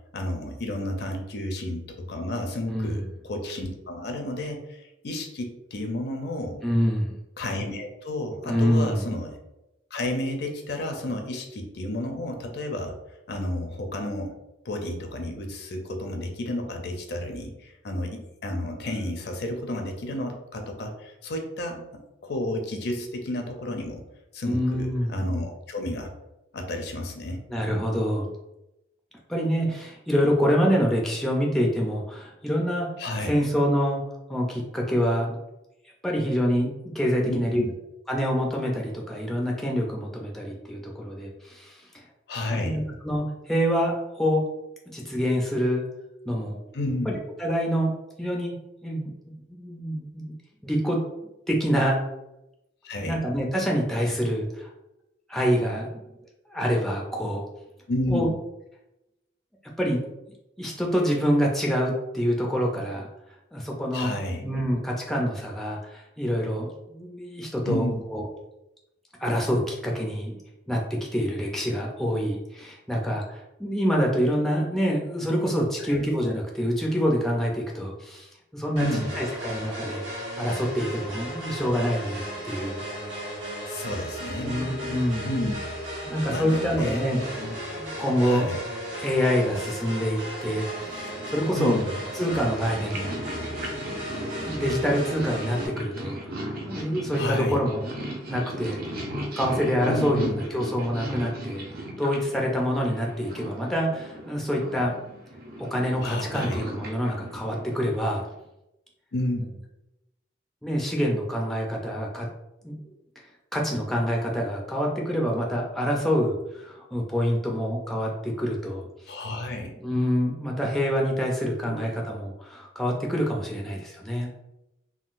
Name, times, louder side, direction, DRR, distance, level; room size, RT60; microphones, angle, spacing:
voice 1, 0.1-6.6 7.4-9.3 9.9-12.9 13.3-14.3 14.6-21.8 22.2-24.0 24.3-26.1 26.5-27.4 33.0-33.3 37.3-37.7 42.3-42.8 46.7-47.2 52.8-53.2 57.9-58.4 63.9-64.4 67.6-68.0 75.8-76.0 78.8-79.2 83.7-84.8 85.2-85.6 86.3-87.0 87.4-87.5 88.2-88.6 91.6-91.9 97.2-97.6 99.8-100.4 106.0-106.6 109.1-109.6 119.1-119.7 121.7-121.8, left 1 dB, 60° left, 4 dB, 0.5 m, -31 dB
voice 2, 2.7-3.1 6.6-7.2 8.5-9.1 24.4-25.2 27.5-28.3 29.3-32.9 33.3-34.0 34.3-35.4 36.0-37.6 38.1-42.0 42.6-44.4 44.9-45.8 46.3-46.6 47.1-47.9 48.2-48.5 48.8-49.1 49.5-50.3 50.6-51.0 51.5-52.0 53.0-54.7 55.3-56.0 56.5-57.4 58.1-58.3 59.8-60.0 60.6-63.1 63.5-64.1 64.4-68.3 69.2-70.4 70.7-80.1 80.4-82.8 84.4-85.3 86.1-87.3 87.7-88.5 89.0-91.8 92.1-93.2 94.4-98.8 99.4-104.9 105.6-108.2 110.6-112.3 112.6-112.7 113.5-119.2 119.8-124.3, equal, ahead, -2 dB, 0.4 m, -26 dB
sound 1, 78.8-95.7, equal, 75° right, 1.2 m, -35 dB
Purr, 90.7-108.4, right 1 dB, 55° right, 0.6 m, -37 dB
3.7 x 2.2 x 2.5 m, 0.93 s
head